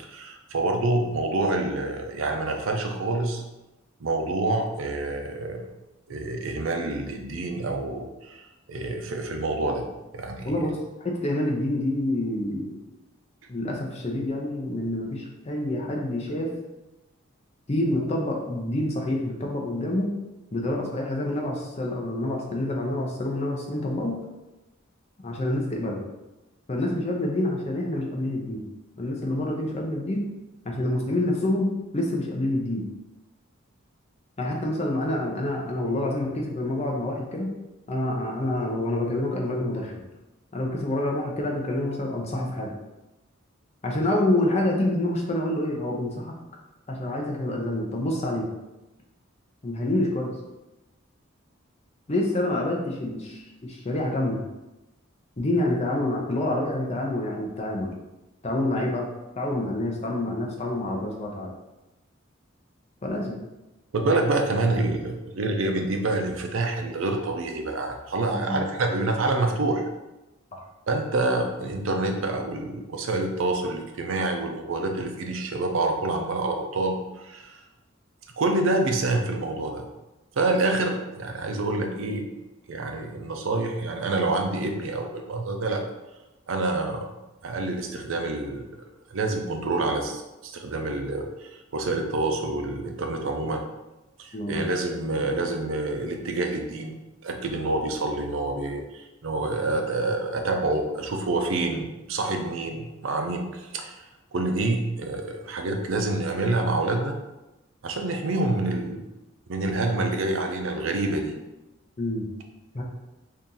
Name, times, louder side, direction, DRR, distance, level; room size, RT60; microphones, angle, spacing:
voice 1, 0.0-3.4 4.0-5.7 6.1-9.8 10.1-10.6 63.9-69.9 70.9-77.6 78.4-79.9 80.4-82.3 82.7-85.8 86.5-87.1 87.4-88.7 89.1-93.6 94.2-96.9 97.2-104.0 104.3-107.2 107.8-109.1 109.5-111.3, right 2 dB, 70° right, 3 dB, 0.5 m, -27 dB
voice 2, 10.4-12.8 13.5-16.5 17.7-20.1 20.5-24.2 25.2-26.0 26.7-28.6 29.0-30.3 30.6-32.9 34.4-37.5 37.9-39.9 40.5-42.7 43.8-46.3 46.9-48.5 49.6-50.3 52.1-54.4 55.4-57.9 58.4-59.1 59.4-61.5 63.0-63.3 68.2-68.6 70.5-70.6 94.3-94.7 112.0-112.3 112.7-112.8, left 1 dB, 30° left, 0 dB, 0.5 m, -27 dB
2.8 x 2.5 x 3.7 m, 1.0 s
head